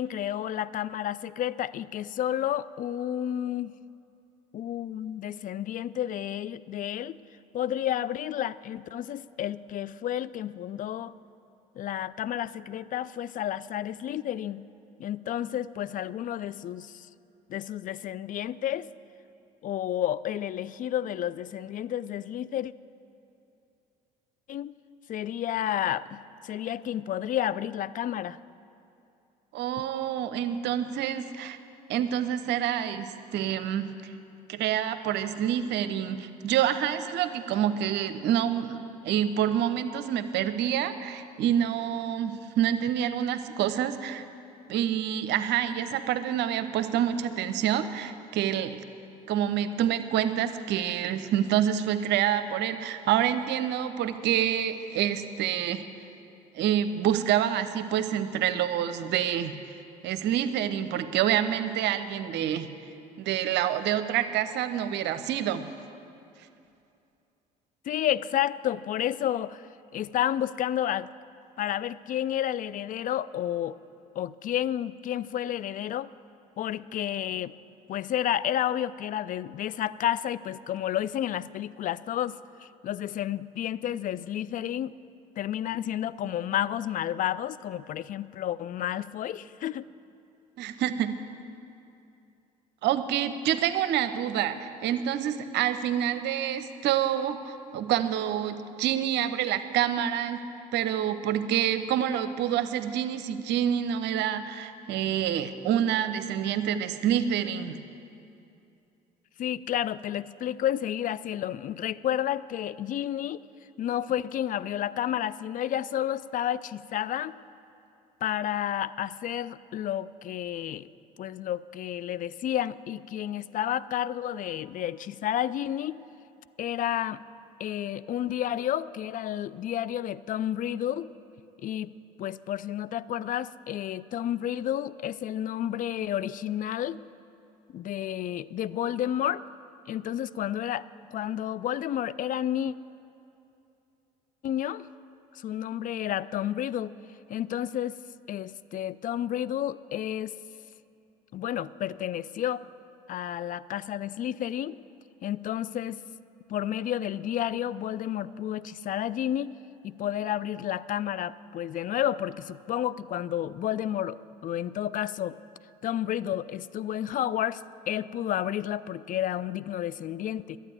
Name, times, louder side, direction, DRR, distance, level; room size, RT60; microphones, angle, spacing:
voice 1, 0.0-3.7 4.5-7.1 7.5-11.1 11.8-14.6 15.0-17.1 17.5-18.9 19.6-22.7 24.5-24.7 25.1-28.4 67.9-71.1 71.6-73.8 74.1-76.1 76.6-77.6 77.9-85.0 85.4-89.9 109.4-113.4 113.8-117.4 118.2-120.9 121.2-126.0 126.6-127.2 127.6-131.1 131.6-131.9 132.2-137.0 137.7-139.4 139.9-140.8 141.1-142.8 144.4-144.9 145.3-146.9 147.3-148.0 148.3-150.4 151.3-152.6 153.1-154.8 155.2-156.0 156.5-159.5 159.8-165.4 165.8-170.6, left 11 dB, 40° left, 17 dB, 0.4 m, -31 dB
voice 2, 29.5-31.6 31.9-34.1 34.5-44.3 44.7-48.8 49.3-55.8 56.5-59.6 60.0-62.7 63.2-65.7 90.6-91.2 92.8-100.4 100.7-107.8, right 10 dB, 60° right, 11 dB, 0.8 m, -27 dB
11.5 x 9.1 x 9.3 m, 2.7 s
hypercardioid pair, 55°, 21 cm